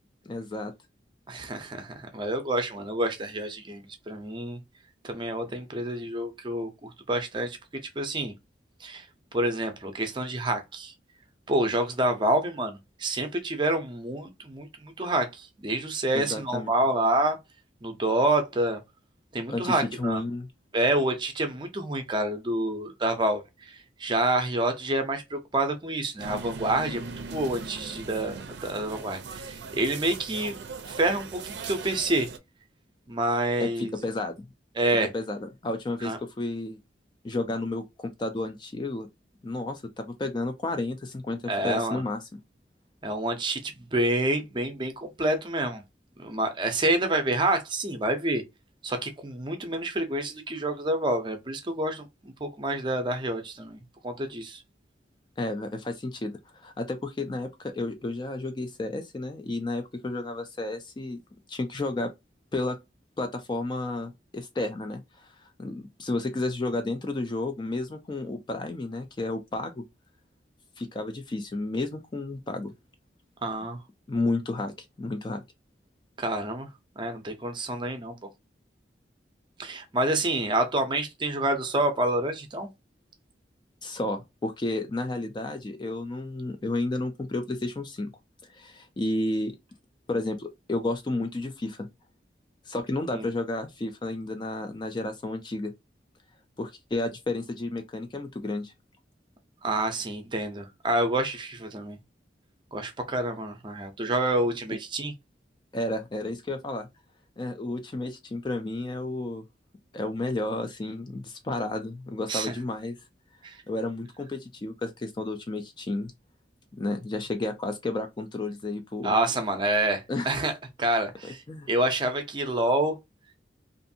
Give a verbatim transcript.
Exato. Mas eu gosto, mano. Eu gosto da Riot Games. Pra mim, também é outra empresa de jogo que eu curto bastante. Porque, tipo assim, por exemplo, questão de hack. Pô, os jogos da Valve, mano, sempre tiveram muito, muito, muito hack. Desde o C S Exatamente. normal lá, no Dota, tem muito hack, Anti-cheat mano. ruim. É, o cheat é muito ruim, cara, do da Valve. Já a Riot já é mais preocupada com isso, né? A Vanguard é muito boa, o anti-cheat da, da Vanguard. Ele meio que ferra um pouquinho com o seu P C, É, fica mas pesado. Fica é, pesado. A última vez que ah, eu fui jogar no meu computador antigo, nossa, eu tava pegando quarenta, cinquenta é, F P S no mano. máximo. É um anti-cheat bem, bem, bem completo mesmo. Uma- é, Você ainda vai ver hack? Sim, vai ver. Só que com muito menos frequência do que os jogos da Valve. É por isso que eu gosto um pouco mais da, da Riot também, por conta disso. É, va- faz sentido. Até porque na época eu, eu já joguei C S, né? E na época que eu jogava C S, tinha que jogar pela plataforma externa, né? Se você quisesse jogar dentro do jogo, mesmo com o Prime, né? Que é o pago, ficava difícil, mesmo com o pago. Ah, Muito hack, muito hack. caramba. É, não tem condição daí não, pô. Mas assim, atualmente tu tem jogado só Valorant, então? Só, porque na realidade eu não, eu ainda não comprei o PlayStation cinco. E, por exemplo, eu gosto muito de FIFA. Só que não dá pra Sim. jogar FIFA ainda na, na geração antiga, porque a diferença de mecânica é muito grande. Ah, sim, entendo. Ah, eu gosto de FIFA também. Gosto pra caramba, na real. Tu joga Ultimate Team? Era, era isso que eu ia falar. É, o Ultimate Team pra mim é o, é o melhor, assim, disparado. Eu gostava demais. Eu era muito competitivo com essa questão do Ultimate Team, né? Já cheguei a quase quebrar controles aí por. Nossa, mano, é. Cara, eu achava que LoL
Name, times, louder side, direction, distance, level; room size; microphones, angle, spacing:
voice 1, 0.3-0.7 16.1-16.7 19.5-20.5 33.6-34.3 35.0-36.8 37.2-39.1 39.4-42.2 55.4-61.2 61.5-62.1 62.5-62.8 63.2-65.3 65.6-69.8 70.8-72.7 74.1-75.4 83.8-88.1 88.5-89.5 90.1-91.9 92.7-95.7 96.6-98.7 105.7-106.9 107.4-109.4 109.9-113.0 113.7-116.1 116.8-119.1 120.1-120.3 121.2-121.7, left 2 dB, 25° left, 0.3 m, -32 dB
voice 2, 1.3-4.6 5.0-7.6 8.0-8.3 8.8-9.1 9.3-10.9 11.5-17.4 17.8-18.8 19.3-20.2 20.7-30.6 30.9-32.3 33.1-33.9 34.8-35.1 36.0-36.2 41.5-42.0 43.0-45.8 46.2-48.4 48.8-54.6 73.4-73.8 76.2-76.7 77.0-78.1 79.6-82.7 93.1-93.3 99.6-102.0 102.7-105.1 112.3-112.5 113.4-113.6 119.0-120.5 120.8-121.4 121.7-122.9, right 1 dB, 25° right, 0.5 m, -28 dB
sound 1, 26.2-32.4, right 4 dB, 75° right, 0.5 m, -39 dB
2.6 x 2.5 x 2.6 m
head